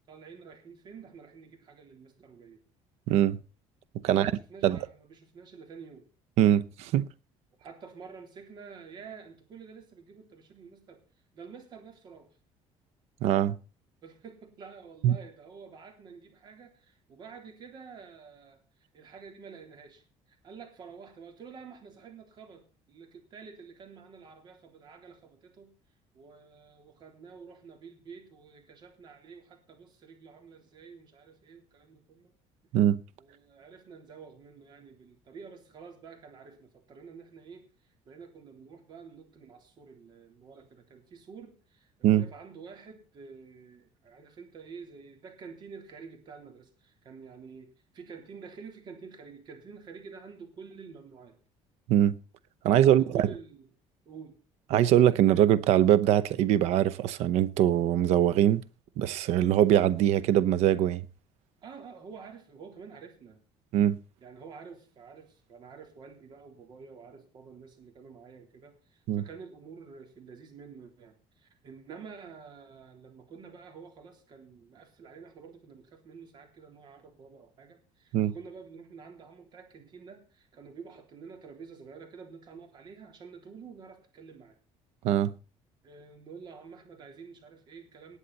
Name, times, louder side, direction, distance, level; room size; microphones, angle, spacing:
voice 1, 0.1-2.6 4.0-6.1 7.6-11.0 11.3-12.3 14.0-18.6 18.9-25.7 26.1-32.3 33.2-37.7 38.1-51.4 52.8-53.7 54.1-54.4 61.6-63.4 64.2-84.6 85.8-88.2, right 5 dB, 40° right, 3.6 m, -49 dB
voice 2, 3.1-3.4 4.1-4.3 4.6-4.8 6.4-7.1 13.2-13.6 15.0-15.1 32.7-33.0 42.0-42.2 51.9-52.2 52.6-53.3 54.7-58.6 59.0-61.0 63.7-64.0 69.1-69.2 78.1-78.3 85.0-85.3, right 11 dB, 70° right, 0.9 m, -22 dB
19.0 x 8.3 x 4.1 m
cardioid pair, 165°, 12 cm